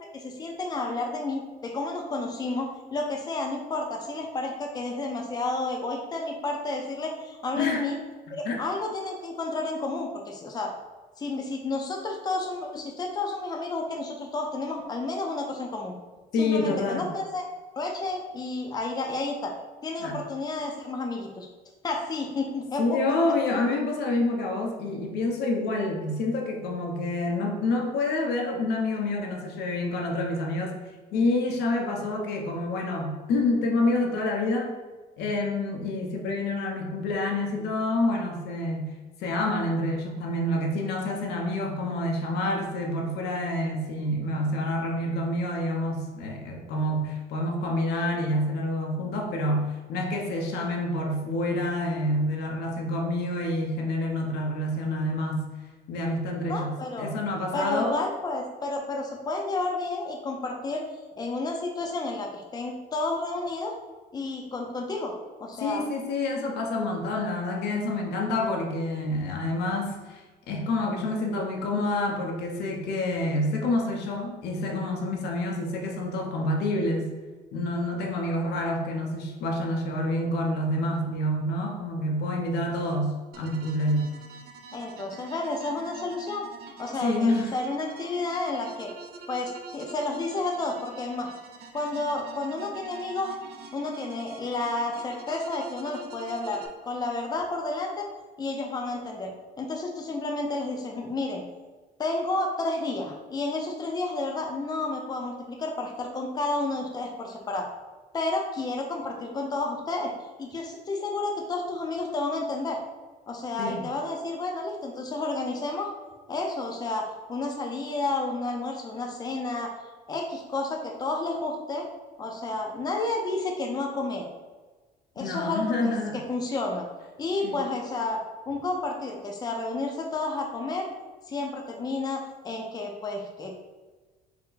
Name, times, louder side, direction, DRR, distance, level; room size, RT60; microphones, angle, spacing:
voice 1, 0.1-8.0 8.3-10.7 11.2-15.9 16.4-17.5 17.8-19.5 19.8-21.5 21.8-23.4 56.5-57.2 57.5-60.9 61.2-63.7 64.1-65.1 65.4-65.9 84.7-86.5 86.8-88.9 89.3-91.3 91.7-93.3 93.7-98.1 98.4-101.4 102.0-107.7 108.1-110.1 110.4-112.8 113.3-115.9 116.3-119.7 120.1-121.9 122.2-124.2 125.2-126.9 127.2-130.9 131.3-133.7, left 2 dB, 25° left, 1 dB, 0.6 m, -31 dB
voice 2, 16.3-17.1 20.0-20.2 22.8-30.8 31.1-34.7 35.2-38.9 39.2-55.4 55.9-58.0 65.6-77.1 77.5-84.1 87.0-87.5 113.6-113.8 125.2-126.2 127.4-127.6, left 1 dB, 75° left, 1 dB, 0.8 m, -28 dB
sound 1, 83.3-96.7, right 4 dB, 70° right, 0.6 m, -46 dB
4.3 x 2.2 x 4.0 m, 1.3 s
cardioid pair, 110°, 17 cm